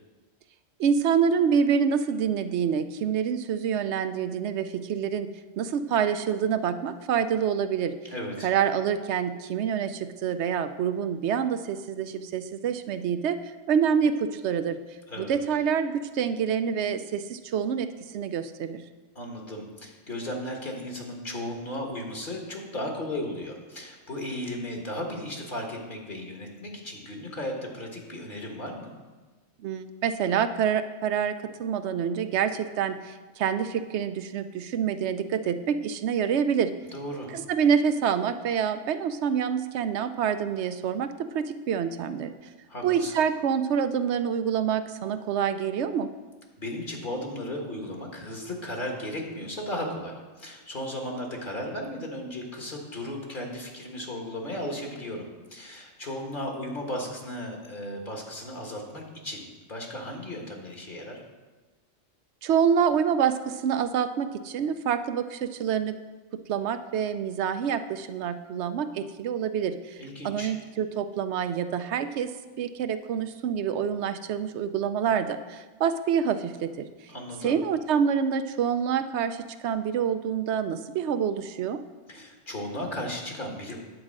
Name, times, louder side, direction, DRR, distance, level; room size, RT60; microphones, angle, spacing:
voice 1, 0.8-5.3 5.6-7.9 8.4-13.4 13.7-14.8 15.2-17.9 18.1-18.8 29.6-36.7 37.3-42.3 42.8-46.1 62.4-66.0 66.3-70.0 70.2-72.3 72.6-76.9 77.4-81.8, right 7 dB, 70° right, 11 dB, 0.8 m, -27 dB
voice 2, 8.1-8.5 15.1-15.4 19.1-29.0 36.9-37.4 42.7-43.1 46.6-61.2 70.0-70.5 77.1-77.6 82.1-83.8, left 1 dB, 40° left, 1 dB, 1.6 m, -35 dB
9.6 x 4.9 x 7.4 m, 1.3 s
omnidirectional pair, 1.3 m